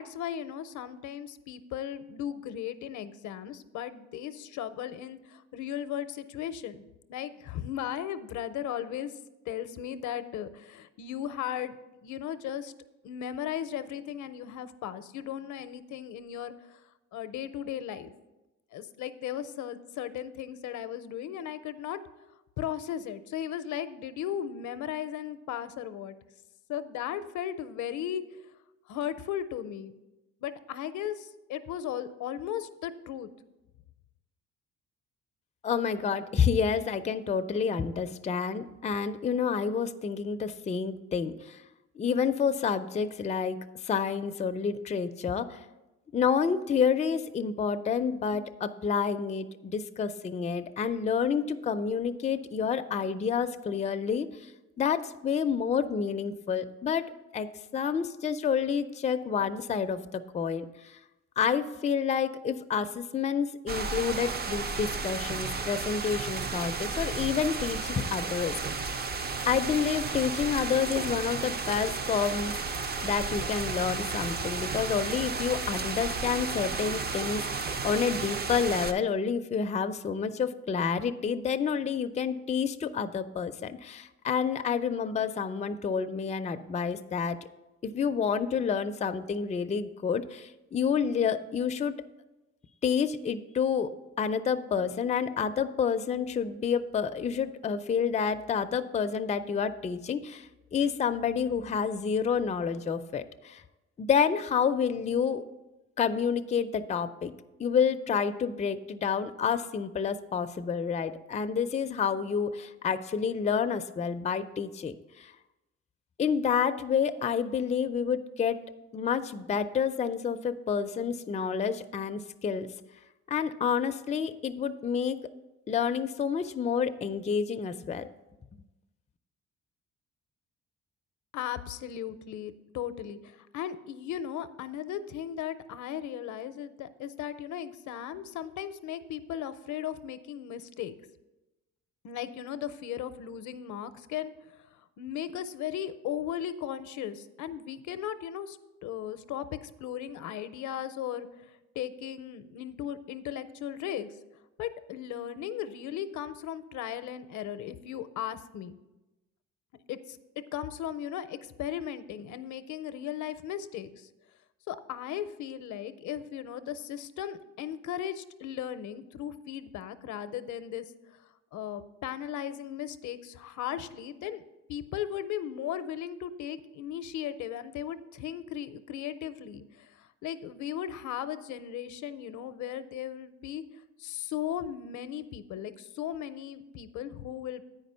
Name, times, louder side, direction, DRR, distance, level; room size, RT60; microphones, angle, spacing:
voice 1, 0.0-6.8 7.1-9.1 9.5-12.7 13.0-16.8 17.1-18.1 18.7-22.0 22.6-26.2 26.7-28.2 28.9-29.9 30.4-33.3 131.3-140.9 142.0-144.3 144.7-154.1 154.6-158.7 159.9-160.2 160.5-164.1 164.7-170.9 171.5-174.4 174.7-183.6 184.0-187.6, left 10 dB, 75° left, 13 dB, 0.5 m, -36 dB
voice 2, 35.6-41.6 42.0-43.6 43.8-45.6 46.1-54.3 54.8-60.7 60.9-61.0 61.4-68.6 69.5-72.6 73.0-87.4 87.8-92.0 92.8-93.9 94.2-103.6 104.0-105.4 106.0-107.3 107.6-115.3 116.2-118.6 118.9-122.7 123.3-125.2 125.7-128.1, left 6 dB, 25° left, 9 dB, 0.4 m, -29 dB
sound 1, 63.7-78.9, right 4 dB, 30° right, 0.5 m, -33 dB
8.9 x 5.1 x 5.4 m, 1.0 s
cardioid pair, 90°, 30 cm